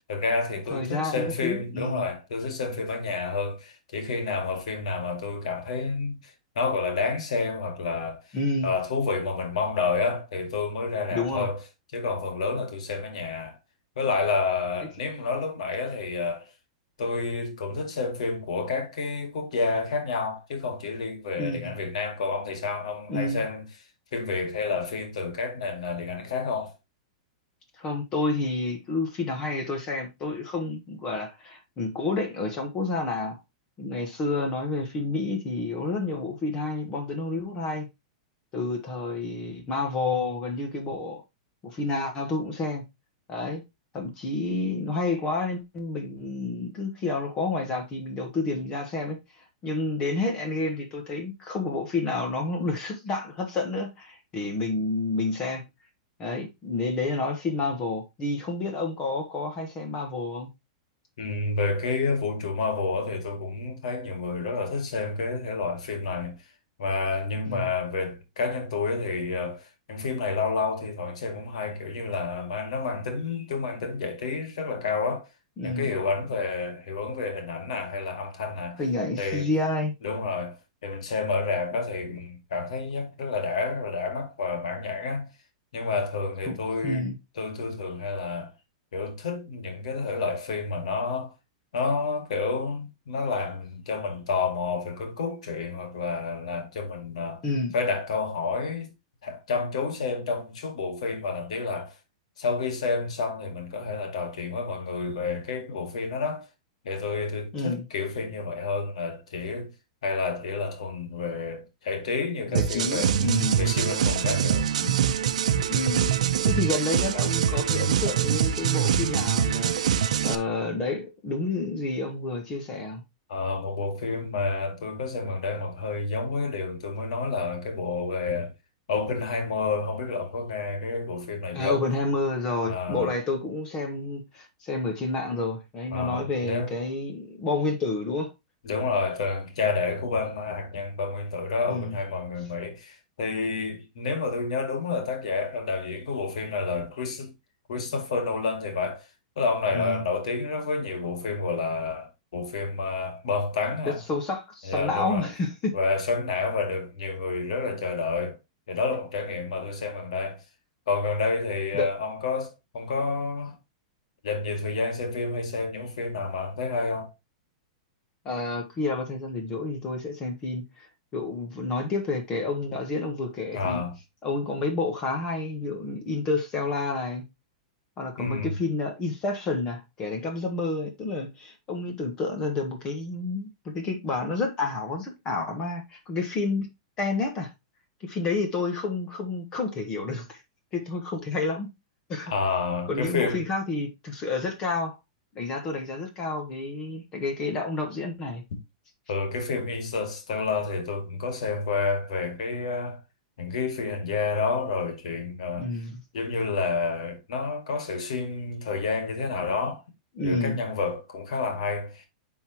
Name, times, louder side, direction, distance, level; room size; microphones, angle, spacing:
voice 1, 0.1-8.2 8.6-11.6 11.9-13.6 14.0-16.5 17.0-23.7 24.1-26.7 61.2-66.4 66.8-75.3 75.6-78.8 79.2-79.5 80.0-85.3 85.7-87.1 87.4-88.5 88.9-91.3 91.7-97.4 97.7-98.9 99.2-102.0 102.4-106.5 106.8-109.7 110.0-113.2 113.6-115.0 123.3-128.5 128.9-131.8 132.6-133.1 135.9-136.7 138.6-147.3 147.7-149.0 149.4-154.0 154.6-155.3 155.7-158.4 158.7-160.4 160.9-163.6 164.2-167.1 173.5-174.0 178.2-178.6 192.3-193.4 199.1-203.0 203.4-205.7 206.1-209.8 210.2-212.1, left 4 dB, 75° left, 2.1 m, -29 dB
voice 2, 0.7-2.1 8.3-8.7 11.1-11.5 21.4-21.7 23.1-23.4 27.8-33.4 33.8-37.9 38.5-41.2 41.6-42.8 43.3-43.6 43.9-49.2 49.6-55.6 56.2-60.5 67.5-67.7 75.6-76.0 78.8-79.9 86.5-86.6 86.8-87.1 97.4-97.7 107.5-107.8 112.5-113.6 115.7-116.1 116.4-123.0 131.5-138.3 141.7-142.0 149.7-150.0 153.9-155.7 161.7-161.9 168.2-170.9 171.1-173.8 174.2-177.2 178.0-186.7 187.0-187.5 188.0-190.4 190.7-191.7 192.1-192.3 192.9-194.9 195.3-198.4 205.6-206.0 210.2-210.6, left 3 dB, 20° left, 1.2 m, -29 dB
sound 1, 112.5-120.3, right 8 dB, 85° right, 0.7 m, -24 dB
10.5 x 3.8 x 2.9 m
supercardioid pair, 170°, 4 cm